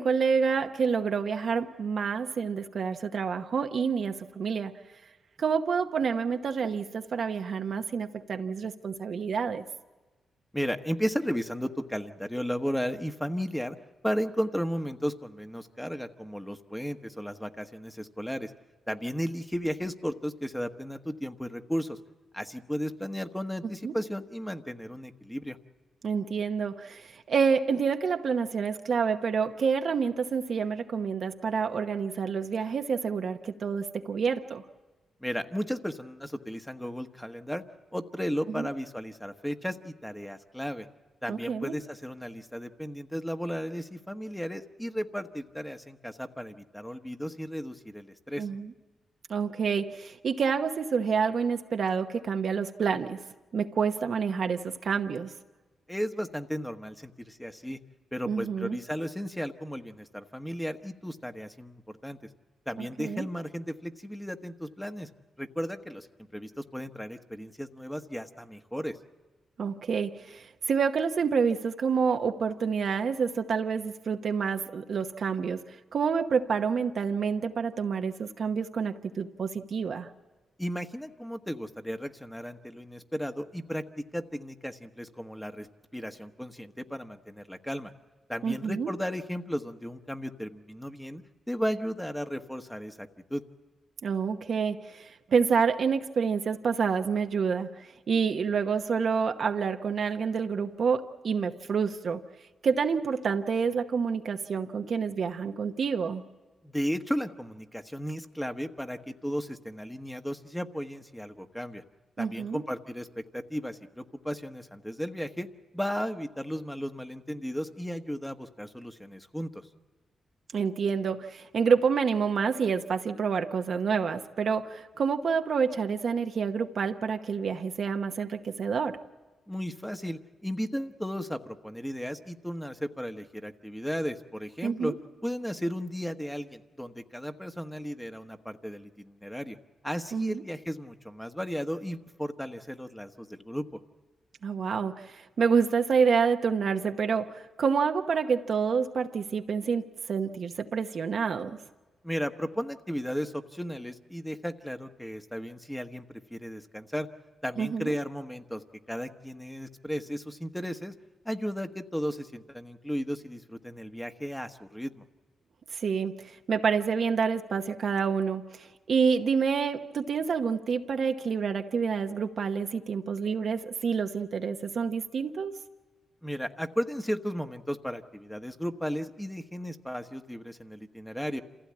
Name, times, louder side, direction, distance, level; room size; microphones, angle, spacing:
voice 1, 0.0-4.7 5.4-9.7 23.8-23.9 26.0-34.6 38.5-38.7 41.3-41.7 48.4-48.7 49.3-53.2 53.5-55.3 58.3-58.8 62.8-63.3 69.6-75.6 75.9-80.1 88.4-88.9 94.0-102.2 102.6-106.2 112.2-112.6 120.5-129.0 134.6-134.9 140.1-140.4 144.4-151.6 157.6-157.9 165.7-166.2 166.5-175.6, right 6 dB, 65° right, 1.0 m, -28 dB
voice 2, 10.5-13.8 14.0-18.5 18.9-22.0 22.3-25.6 35.2-37.6 37.9-40.9 41.2-48.5 55.9-57.8 58.1-62.2 62.7-65.1 65.4-66.1 66.3-69.0 80.6-85.7 85.9-87.9 88.3-93.4 106.6-111.8 112.2-115.5 115.7-119.6 129.5-134.9 135.2-139.6 139.8-143.6 152.0-156.0 156.3-157.1 157.4-160.9 161.2-165.0 176.2-181.4, equal, 5° left, 1.3 m, -34 dB
27.0 x 15.5 x 8.7 m
supercardioid pair, 55°, 0 cm